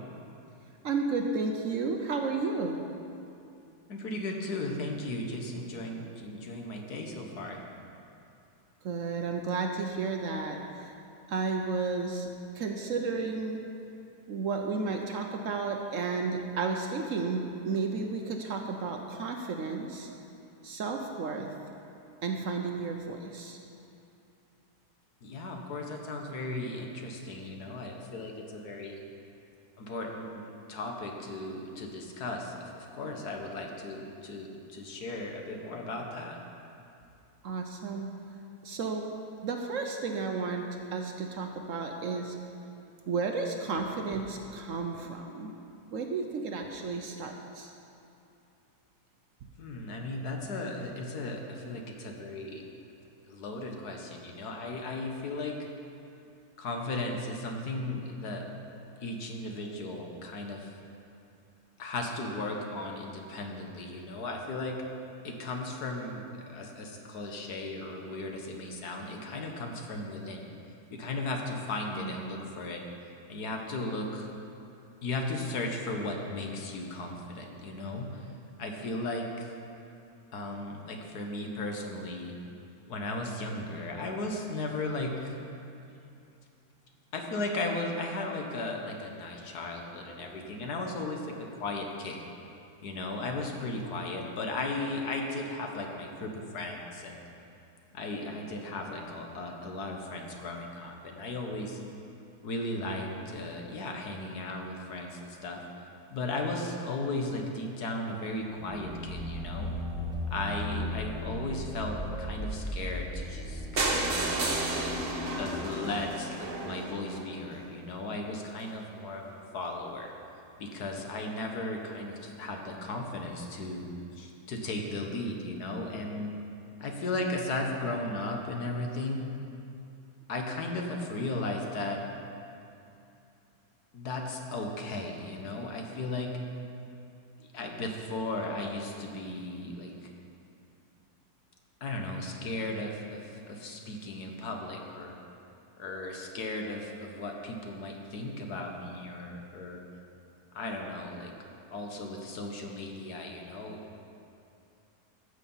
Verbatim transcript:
I'm good, thank you. How are you? I'm pretty good too, thank you. Just enjoying enjoying my day so far. Good, I'm glad to hear that. I was considering what we might talk about, and I was thinking maybe we could talk about confidence, self-worth, and finding your voice. Yeah, of course, that sounds very interesting. You know, I feel like it's a very important topic to to discuss. Of course, I would like to to to share a bit more about that. Awesome. So, the first thing I want us to talk about is where does confidence come from? Where do you think it actually starts? Hmm, I mean, that's a it's a I feel like it's a very loaded question. You know, I I feel like confidence is something that each individual kind of has to work on independently. You know, I feel like it comes from, as, as cliche or weird as it may sound, it kind of comes from within. You kind of have to find it and look for it, and you have to look, you have to search for what makes you confident. You know, I feel like, um, like for me personally, when I was younger, I was never like, I feel like I was, I had like a like a nice childhood and everything, and I was always like a quiet kid. You know, I was pretty quiet, but I I did have like my group of friends, and I I did have like a, a, a lot of friends growing up, and I always really liked uh, yeah hanging out with friends and stuff. But I was always like deep down a very quiet kid. You know, I I always felt kind of scared to just of let my voice be heard. You know, I was kind of more of a follower because I never kind of had the confidence to to take the lead. You know, and I feel like as I've grown up and everything, I kind of have realized that that's okay. You know, I feel like I, before I used to be like I don't know, scared of, of, of speaking in public, or, or scared of, of what people might think about me, or, or I don't know, like also with social media, you know,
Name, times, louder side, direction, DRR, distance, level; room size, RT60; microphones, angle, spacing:
voice 1, 0.8-2.8 8.8-10.9 11.3-12.3 12.5-13.6 14.3-20.1 20.6-21.5 22.2-23.6 37.4-38.1 38.6-39.1 39.4-42.4 43.1-45.5 45.9-47.7 72.0-72.1, right 4 dB, 60° right, 3 dB, 1.0 m, -32 dB
voice 2, 3.9-7.6 25.2-29.0 29.8-36.4 49.6-52.6 53.3-55.6 56.6-58.4 59.0-60.8 61.8-64.8 65.2-70.5 70.9-72.8 73.3-74.3 75.0-78.3 78.6-79.5 80.3-82.3 82.9-85.3 87.1-92.2 92.8-97.2 97.9-101.8 102.4-105.8 106.1-109.7 110.3-114.2 115.3-120.1 120.6-123.9 124.1-126.3 126.8-129.2 130.3-132.0 133.9-136.3 137.4-140.1 141.8-145.1 145.8-149.8 150.5-151.3 151.7-153.8, left 2 dB, 70° left, 2 dB, 1.6 m, -36 dB
sound 1, 108.6-117.1, equal, 5° right, 0.6 m, -37 dB
sound 2, 113.8-117.7 118.3-118.4 118.6-118.7 119.0-119.1 119.3-119.4, right 2 dB, 40° right, 1.2 m, -32 dB
14.5 x 6.6 x 5.5 m, 2.7 s
omnidirectional pair, 1.8 m